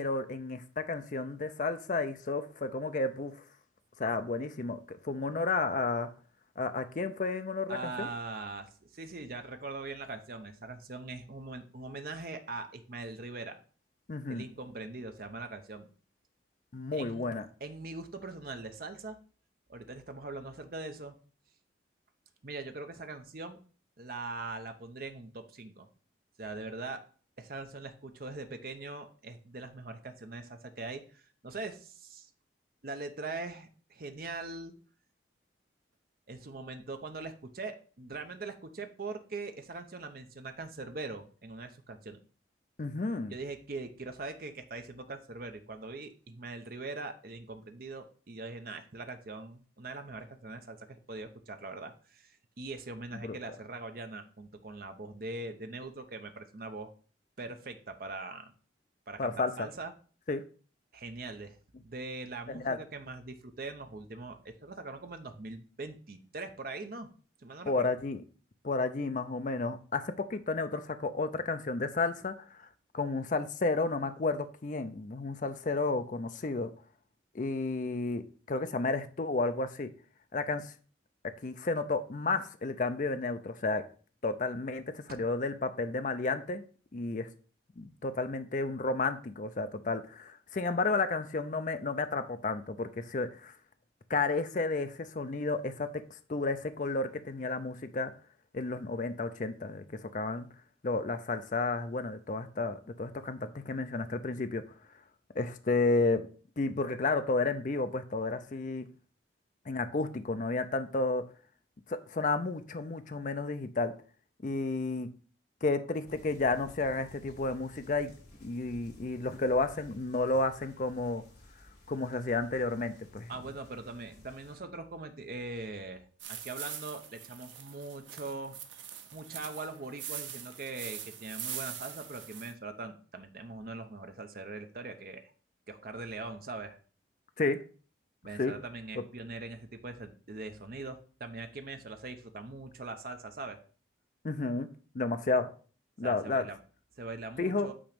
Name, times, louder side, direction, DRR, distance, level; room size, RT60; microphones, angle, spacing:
voice 1, 0.0-3.3 4.0-6.1 6.6-8.1 14.1-14.4 16.7-17.5 42.8-43.3 53.2-53.4 59.2-59.7 60.3-60.4 62.5-62.8 67.7-68.2 68.6-72.7 72.9-76.7 77.3-79.9 80.3-80.7 81.2-83.9 84.2-86.6 86.9-87.3 87.8-93.5 94.1-96.0 96.3-98.1 98.5-100.5 100.8-104.6 105.4-106.2 106.6-108.9 109.7-111.2 111.9-113.9 114.4-115.1 115.6-118.1 118.4-121.2 121.9-123.3 137.4-137.6 138.3-138.5 144.2-144.7 144.9-145.5 146.0-146.5 147.4-147.7, left 3 dB, 40° left, 9 dB, 0.5 m, -32 dB
voice 2, 7.7-13.6 14.3-15.9 16.9-17.3 17.6-19.2 19.7-21.1 22.4-23.6 24.0-25.9 26.4-27.0 27.4-32.3 32.8-34.7 36.3-42.2 43.3-56.9 57.4-58.5 59.1-59.9 60.9-67.1 67.4-67.9 123.3-128.6 129.1-135.3 135.7-136.8 138.2-143.6 146.0-146.6 147.0-147.7, right 3 dB, 50° right, 7 dB, 0.7 m, -42 dB
sound 1, 116.1-124.6, left 1 dB, 60° left, 2.2 m, -56 dB
sound 2, 126.2-132.5, right 10 dB, 85° right, 0.8 m, -43 dB
8.6 x 3.0 x 5.1 m, 0.40 s
head